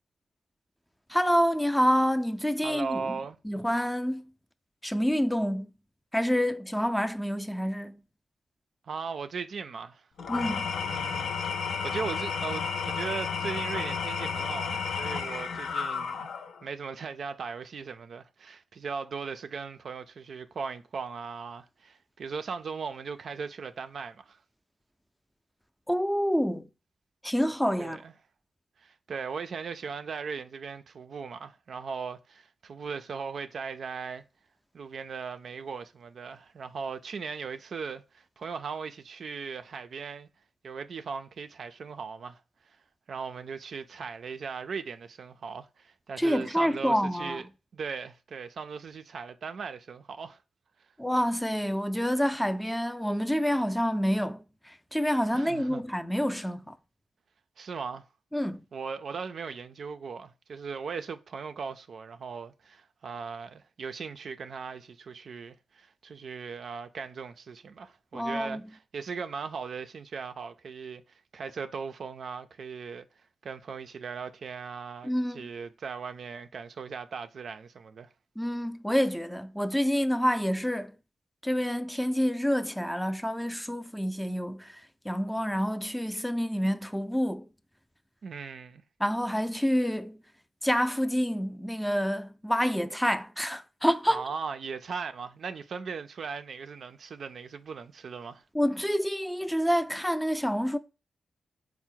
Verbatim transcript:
Hello，你好，你最近 Hello，喜欢什么运动？还是喜欢玩什么游戏？还是啊，我最近嘛，嗯，我觉得我最呃，我我觉得最近瑞典天气很好，所以我最近没怎么在家打游戏什么的，比较多的是跟朋友出去逛一逛啊，比如说上周末我们就开车去了丹麦嘛，哦，挺好呀。对对，我以前就喜欢在瑞典这边徒步嘛，然后徒步的时候会摘一摘路边的莓果什么的，然后去年有一次朋友喊我一起去海边，有个地方可以采生蚝嘛。然后我们就去采了一下瑞典的生蚝，但这也太是上周是去，爽了！对对，上周是去采了丹麦的生蚝。哇塞，我觉得在海边，我们这边好像没有，这边好像内陆海没有生蚝。是吗？嗯，我我倒是没有研究过，就是我也是朋友告诉我，然后呃有兴趣跟他一起出去出去呃干这种事情吧。我觉得哦，也是一个蛮好的兴趣爱好，可以开车兜风啊，可以跟朋友一起聊聊天啊，一嗯。起在外面感受一下大自然什么的。嗯，我也觉得，我最近的话也是这边天气热起来了，稍微舒服一些，有阳光，然后去森林里面徒步，嗯。然后还去家附近那个挖野菜。啊，野菜嘛，那你分辨得出来哪个是能吃的，哪个是不能吃的吗？我最近一直在看那个小红书，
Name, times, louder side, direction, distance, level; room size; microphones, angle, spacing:
voice 1, 1.1-3.0 3.4-4.2 4.8-5.7 6.1-8.0 10.3-10.7 25.9-26.7 27.2-28.0 46.2-47.4 51.0-56.7 58.3-58.6 68.1-68.6 75.0-75.5 78.4-80.9 81.4-84.8 85.1-87.5 89.0-90.2 90.6-94.2 98.5-100.8, equal, 5° left, 0.4 m, -27 dB
voice 2, 2.6-3.4 8.8-10.1 10.8-16.3 16.6-24.4 27.8-28.1 28.8-34.2 34.7-40.3 40.6-42.4 43.1-47.5 47.7-50.4 55.3-55.8 57.6-58.1 58.7-73.1 73.4-78.1 88.2-88.8 94.1-98.4, right 5 dB, 70° right, 0.3 m, -38 dB
Engine / Tools, 10.2-16.6, left 6 dB, 75° left, 0.3 m, -32 dB
3.7 x 2.0 x 4.3 m
cardioid pair, 55°, 0 cm